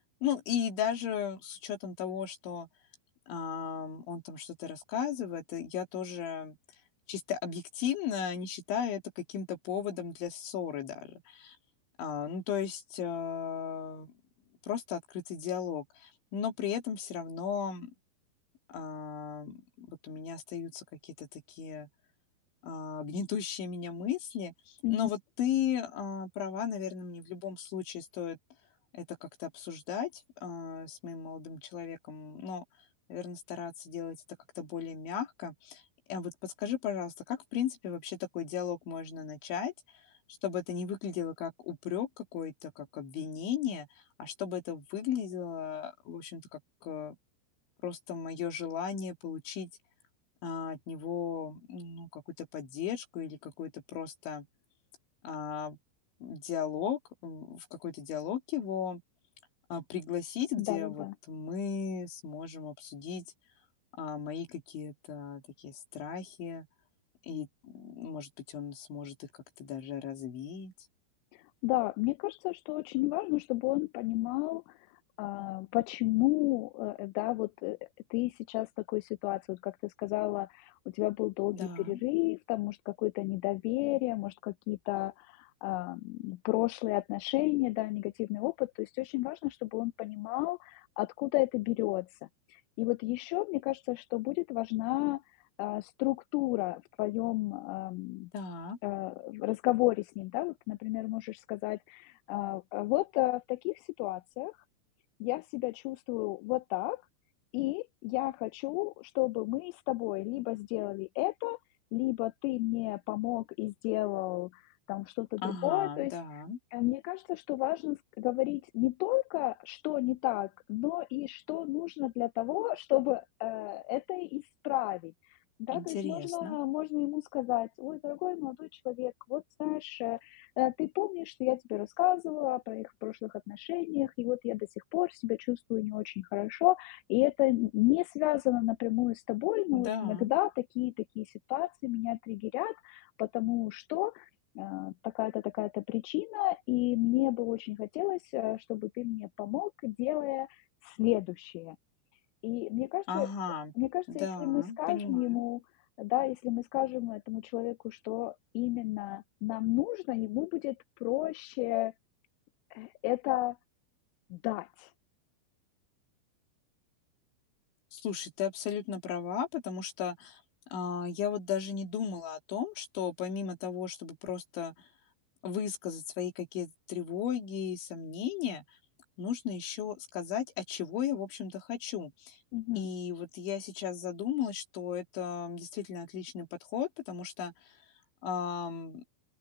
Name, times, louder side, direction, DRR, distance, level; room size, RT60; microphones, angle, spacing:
voice 1, 0.2-2.7 3.3-6.6 7.1-11.6 12.0-14.1 14.6-17.9 18.7-21.9 22.6-28.4 28.9-32.6 33.1-34.2 34.6-35.8 36.1-39.7 40.4-43.9 44.2-47.2 47.8-49.7 50.4-54.4 55.2-55.8 56.2-59.0 59.7-63.2 64.0-66.7 67.3-69.3 69.6-70.7 81.5-82.0 98.3-98.8 115.4-116.6 125.7-126.6 139.7-140.3 153.1-153.7 154.1-155.4 167.9-170.4 170.7-174.9 175.4-178.6 179.2-182.4 182.8-187.5 188.2-189.1, left 8 dB, 70° left, 5.2 m, -36 dB
voice 2, 60.6-61.1 71.3-74.8 75.2-77.8 78.1-92.1 92.5-95.2 95.6-98.3 98.8-104.5 105.2-107.0 107.5-111.6 111.9-116.4 116.7-144.3 144.6-151.8 152.4-153.3 153.8-155.6 156.0-160.8 161.0-161.9 162.7-163.6 164.3-164.9 182.5-182.9, left 21 dB, 90° left, 3.3 m, -32 dB
open air
omnidirectional pair, 5.6 m